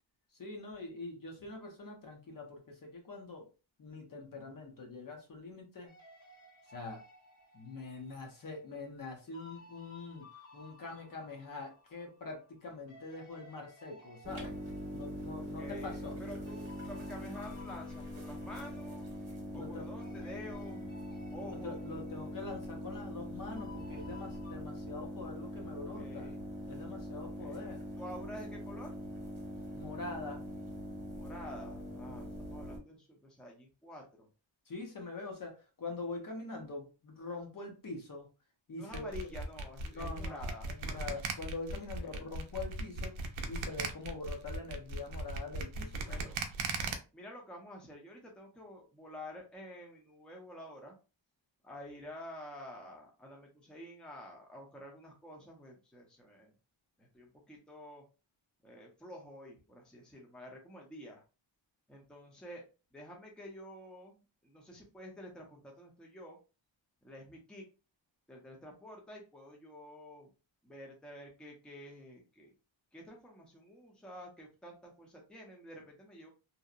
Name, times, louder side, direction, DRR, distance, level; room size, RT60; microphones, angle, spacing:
voice 1, 0.3-3.5 3.8-5.9 6.7-7.0 7.5-14.6 14.9-16.2 19.5-19.9 21.5-26.3 26.7-27.8 29.7-30.4 34.7-38.3 38.7-39.1 39.9-40.4 40.7-43.2 43.5-46.3, left 3 dB, 45° left, 2 dB, 0.7 m, -44 dB
sound 1, 5.9-12.6 12.9-19.7 20.0-24.5, left 3 dB, 80° left, 1.3 m, -58 dB
sound 2, 14.2-32.8, left 1 dB, 30° right, 1.0 m, -43 dB
voice 2, 15.4-19.0 19.5-21.0 21.3-21.9 25.9-26.4 27.4-27.6 28.0-28.9 31.1-34.3 38.8-40.7 42.0-42.2 46.1-46.7 47.1-50.9 51.6-56.5 57.0-58.0 58.6-61.2 61.9-62.6 62.9-66.4 67.0-67.6 68.3-70.3 70.6-72.5 72.9-76.3, equal, ahead, -1 dB, 0.6 m, -49 dB
sound 3, 38.9-46.9, right 3 dB, 80° right, 0.6 m, -38 dB
2.8 x 2.0 x 2.4 m, 0.31 s
wide cardioid pair, 140°, 47 cm